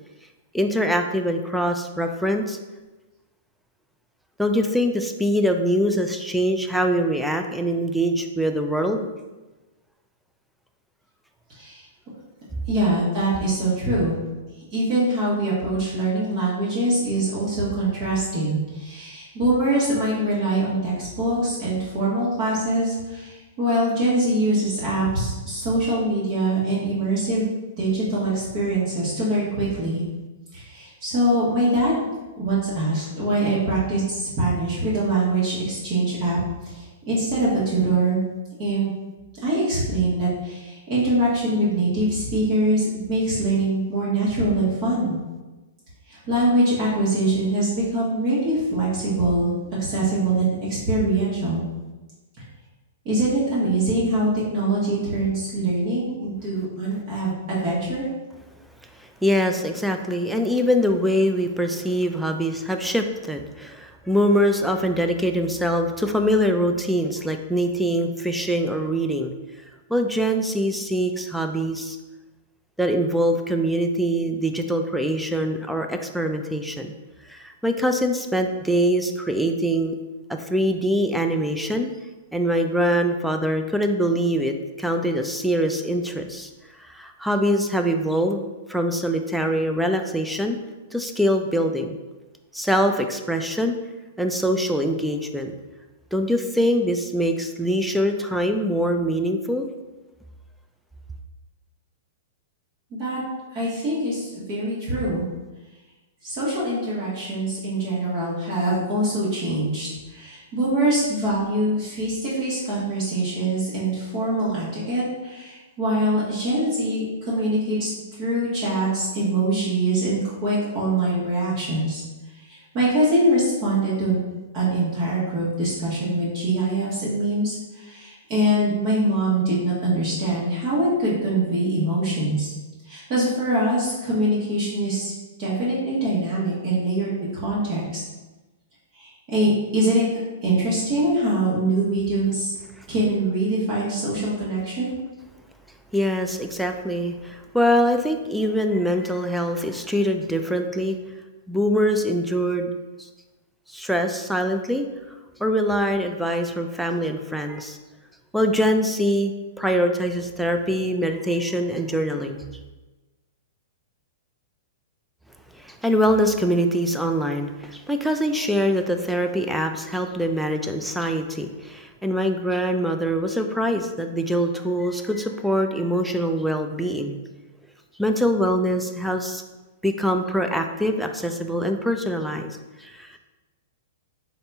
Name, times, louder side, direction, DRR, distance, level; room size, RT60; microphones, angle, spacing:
voice 1, 0.5-2.6 4.4-9.1 59.2-69.3 69.9-72.0 72.8-76.9 77.3-79.9 80.3-81.9 82.3-86.5 86.8-88.4 88.7-90.6 90.9-92.0 92.5-93.7 94.2-95.5 96.1-99.7 145.9-151.0 151.5-152.7 153.0-153.1 153.7-154.8 155.4-157.8 158.3-162.4 165.5-177.2 178.0-179.4 179.8-182.5 182.8-183.2, equal, ahead, 5 dB, 0.3 m, -23 dB
voice 2, 11.5-11.8 12.7-14.2 14.7-27.5 27.8-30.0 30.5-32.1 32.4-36.4 36.6-38.2 38.6-38.9 39.4-45.2 46.1-49.5 49.8-51.6 53.0-58.1 103.0-103.2 103.5-105.3 106.2-117.9 118.2-122.0 122.5-124.2 124.5-132.5 132.8-135.1 135.4-137.8 138.9-140.1 140.4-142.5 142.9-144.9, right 1 dB, 40° right, -8 dB, 1.3 m, -23 dB
4.1 x 2.8 x 3.4 m, 1.2 s
hypercardioid pair, 125°, 0 cm